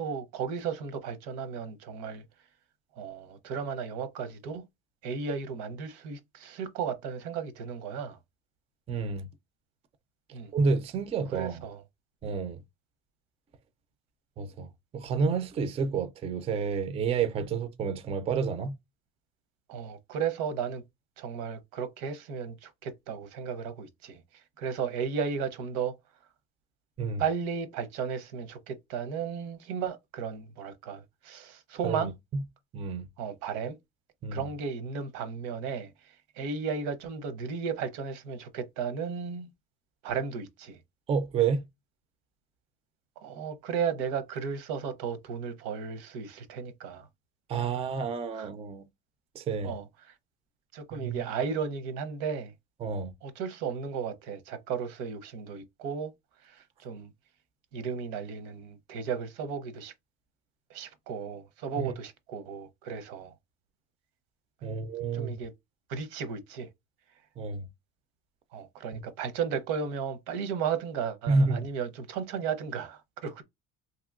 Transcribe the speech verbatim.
또 거기서 좀 더 발전하면 정말 어, 드라마나 영화까지도 에이아이로 만들 수 있을 것 같다는 생각이 드는 거야. 음. 음, 근데 신기하다. 그래서 어, 맞아. 가능할 수도 있을 것 같아. 요새 에이아이 발전 속도면 정말 빠르잖아. 어, 그래서 나는 정말 그렇게 했으면 좋겠다고 생각을 하고 있지. 그래서 에이아이가 좀 더 음. 빨리 발전했으면 좋겠다는 희망, 그런 뭐랄까, 소망, 바람이. 음. 어, 바램, 그런 음. 게 있는 반면에 에이아이가 좀 더 느리게 발전했으면 좋겠다는 바램도 있지. 어, 왜? 어, 그래야 내가 글을 써서 더 돈을 벌 수 있을 테니까. 아, 아, 어. 그치. 어, 조금 이게 음. 아이러니긴 한데 어. 어쩔 수 없는 것 같아. 작가로서의 욕심도 있고, 좀 이름이 날리는 대작을 써보기도 쉽, 쉽고, 음. 써보고도 싶고, 그래서 좀 오. 이게 부딪히고 있지. 어. 어, 그러니까 발전될 거면 빨리 좀 하든가, 아니면 좀 천천히 하든가. 그러고,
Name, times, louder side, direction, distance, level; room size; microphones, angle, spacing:
voice 1, 0.0-2.2 2.9-4.6 5.0-8.2 10.3-10.5 11.3-11.8 19.7-20.8 21.2-26.0 27.2-32.1 33.2-33.8 34.3-39.5 40.0-40.8 43.2-47.1 48.3-48.5 49.6-50.2 50.7-52.5 53.2-56.1 56.4-57.1 57.7-59.9 60.7-63.3 64.6-64.8 65.1-65.5 65.9-66.7 68.5-73.4, right 6 dB, 80° right, 0.8 m, -34 dB
voice 2, 8.9-9.3 10.5-11.6 12.2-12.6 14.4-14.7 14.9-18.8 27.0-27.2 31.8-32.1 32.7-33.0 34.2-34.4 41.1-41.6 47.5-48.9 49.4-49.7 51.0-51.2 52.8-53.1 61.8-61.9 64.6-65.3 67.4-67.6 71.3-71.6, right 5 dB, 20° right, 0.3 m, -29 dB
2.9 x 2.8 x 2.4 m
cardioid pair, 145°, 30 cm